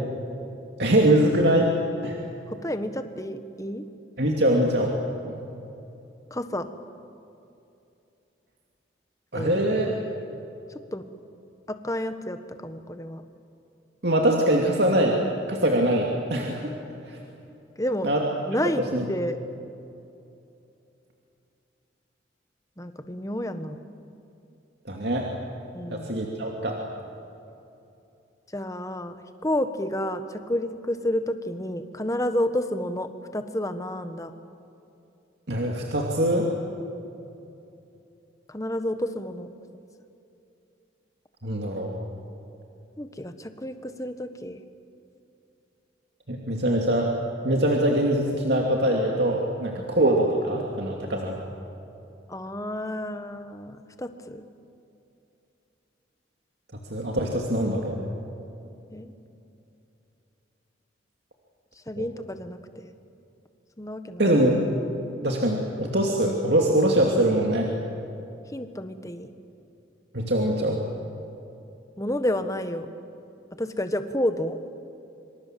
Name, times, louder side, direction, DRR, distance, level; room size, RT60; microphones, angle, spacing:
voice 1, 0.8-1.7 2.0-2.2 4.2-5.0 5.2-5.4 9.3-10.0 14.0-15.2 15.5-16.7 17.1-17.2 18.0-18.2 18.8-19.0 24.9-25.3 25.9-26.8 35.5-36.5 41.4-41.9 46.3-47.1 47.4-51.4 56.9-58.0 62.0-62.1 64.2-64.6 65.2-67.7 70.1-70.8, right 1 dB, 60° right, 0 dB, 2.6 m, -23 dB
voice 2, 2.5-3.8 6.3-6.7 9.3-9.6 10.9-11.0 11.7-13.2 17.8-18.1 18.5-18.8 19.1-19.4 22.8-23.8 25.7-26.1 28.5-29.1 29.4-34.3 38.5-39.5 43.0-44.6 49.8-49.9 52.3-54.4 58.9-59.1 61.9-62.6 63.8-64.2 68.5-69.3 72.0-72.9 73.6-74.6, left 1 dB, 15° left, 9 dB, 1.3 m, -30 dB
26.5 x 25.5 x 7.6 m, 2.8 s
head